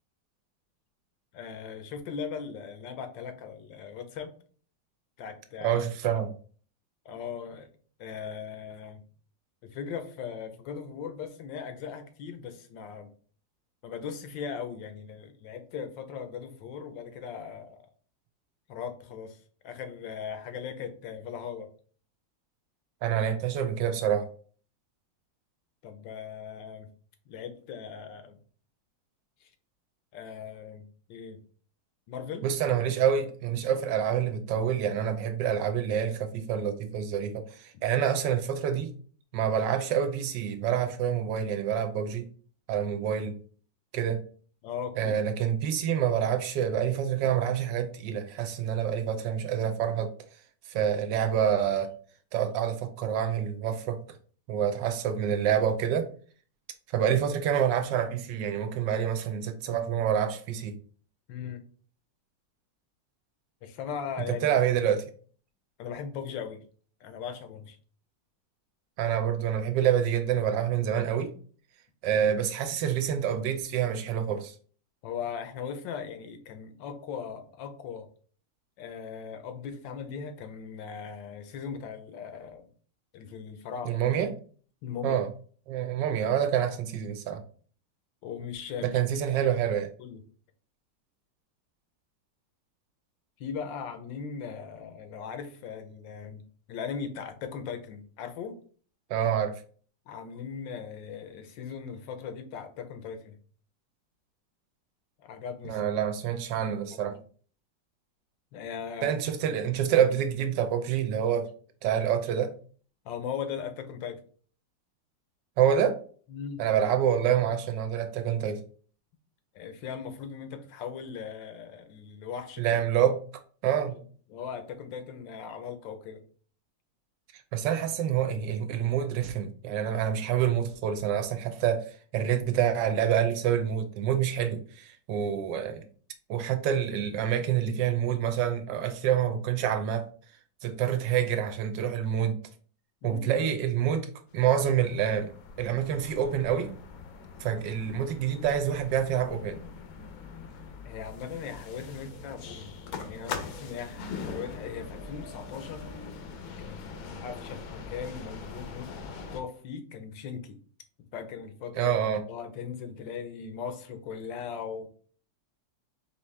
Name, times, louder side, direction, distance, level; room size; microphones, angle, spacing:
voice 1, 1.3-4.3 5.2-5.8 7.0-7.7 8.0-9.0 9.6-13.1 13.8-17.9 18.7-21.7 25.8-26.9 27.3-28.4 29.4-29.5 30.1-31.4 32.1-32.5 44.6-45.2 61.3-61.6 63.6-64.5 65.8-66.6 67.0-67.8 75.0-78.1 78.8-82.7 83.1-84.0 84.8-85.2 88.2-89.0 90.0-90.2 93.4-98.5 100.1-103.4 105.2-105.8 106.9-107.2 108.5-109.2 113.0-114.2 116.3-116.6 119.5-122.8 123.9-124.0 124.3-126.2 143.0-143.4 150.8-155.8 156.6-156.8 157.2-159.0 159.3-160.6 161.1-161.9 162.3-164.9, left 7 dB, 85° left, 1.4 m, -39 dB
voice 2, 5.6-6.3 23.0-24.3 32.4-38.9 39.3-42.3 42.7-43.3 43.9-44.2 45.0-50.1 50.7-51.9 52.3-54.0 54.5-56.1 56.9-60.7 64.2-65.0 69.0-71.3 72.0-74.5 83.9-84.3 85.0-85.3 85.7-87.4 88.8-89.9 99.1-99.5 105.7-107.1 109.0-111.5 111.8-112.5 115.6-116.0 116.6-118.6 122.6-123.2 123.6-124.0 127.5-135.8 136.3-140.1 140.6-142.4 143.0-144.1 144.3-145.3 145.6-146.7 147.4-149.6 161.8-162.2, right 9 dB, 75° right, 1.2 m, -27 dB
sound 1, 144.3-159.4, left 5 dB, 70° left, 0.9 m, -42 dB
4.4 x 2.9 x 3.2 m
omnidirectional pair, 2.0 m